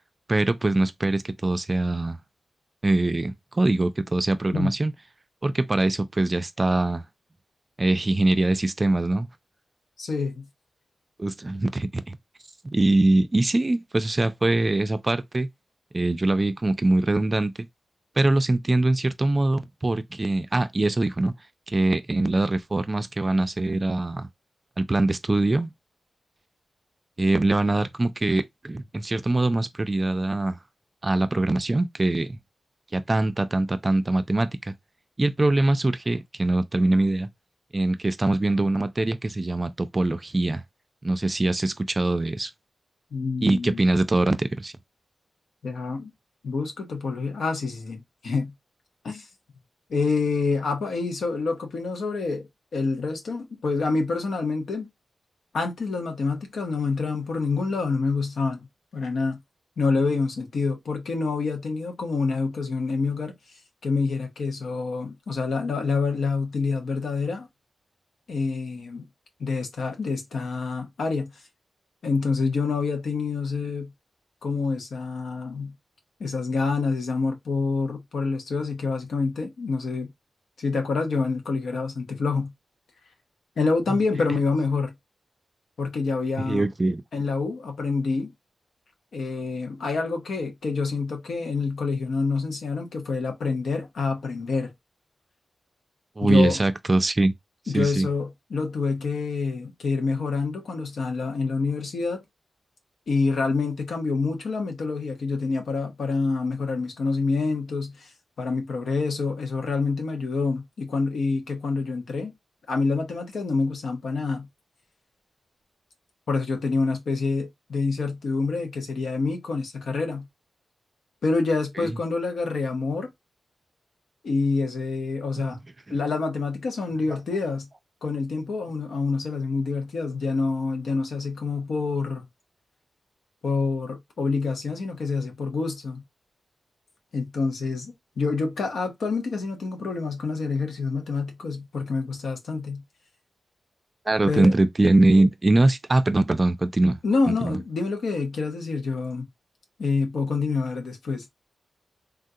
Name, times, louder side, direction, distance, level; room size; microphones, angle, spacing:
voice 1, 0.3-2.2 2.8-4.9 5.4-7.0 7.8-9.3 11.2-12.2 12.6-15.5 15.9-17.5 18.2-21.3 21.7-24.3 24.8-25.7 27.2-30.6 31.0-32.4 32.9-34.7 35.2-37.3 37.7-40.6 41.0-42.5 43.4-44.7 86.4-87.0 96.2-97.3 97.7-98.1 121.8-121.9 125.4-125.5 144.1-147.0 147.3-147.6, right 2 dB, 30° right, 0.4 m, -23 dB
voice 2, 10.0-10.5 43.1-43.9 45.6-46.1 46.4-48.5 49.0-49.3 49.9-54.9 55.5-58.7 58.9-59.4 59.8-63.3 63.8-67.5 68.3-69.1 69.4-71.3 72.0-73.9 74.4-75.7 76.2-80.1 80.6-82.5 83.6-84.9 85.8-86.7 87.1-88.3 89.1-94.7 96.2-96.6 97.7-102.2 103.1-108.1 108.4-112.3 112.7-114.5 116.3-120.3 121.2-123.1 124.2-125.6 125.9-127.7 128.0-132.3 133.4-136.0 137.1-142.8 144.3-144.5 147.0-149.2 149.8-151.2, left 4 dB, 85° left, 0.9 m, -27 dB
3.6 x 2.4 x 2.6 m
wide cardioid pair, 85°, 0 cm